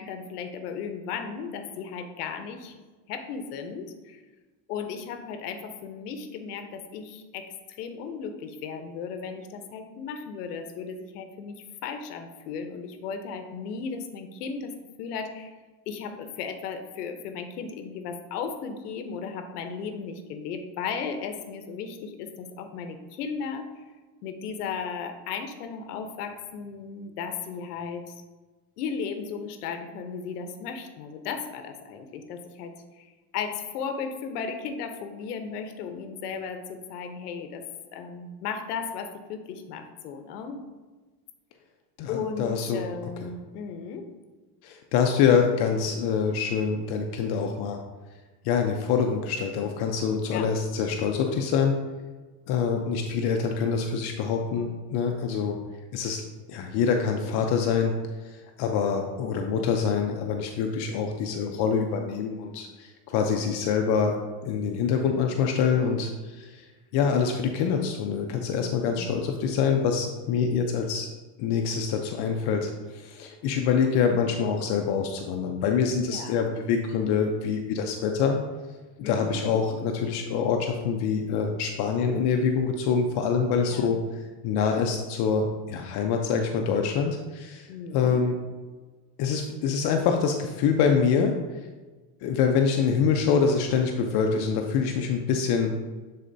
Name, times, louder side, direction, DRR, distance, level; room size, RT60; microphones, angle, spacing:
voice 1, 0.0-2.8 3.1-4.2 4.7-14.7 15.0-15.5 15.9-23.8 24.2-28.2 28.8-32.7 33.0-33.1 33.3-37.6 37.9-40.6 42.1-44.1 50.3-50.5 68.9-69.2 76.0-76.5 79.0-79.6 83.6-84.0 87.7-88.2, left 6 dB, 90° left, 7 dB, 0.9 m, -35 dB
voice 2, 42.0-42.8 44.6-47.8 48.4-51.7 52.5-55.6 55.9-56.2 56.5-57.9 58.2-66.6 66.9-71.1 71.4-78.4 79.0-84.0 84.4-88.4 89.2-91.4 92.2-95.7, left 6 dB, 60° left, 3 dB, 0.7 m, -25 dB
9.8 x 4.3 x 2.7 m, 1.3 s
supercardioid pair, 105°, 45 cm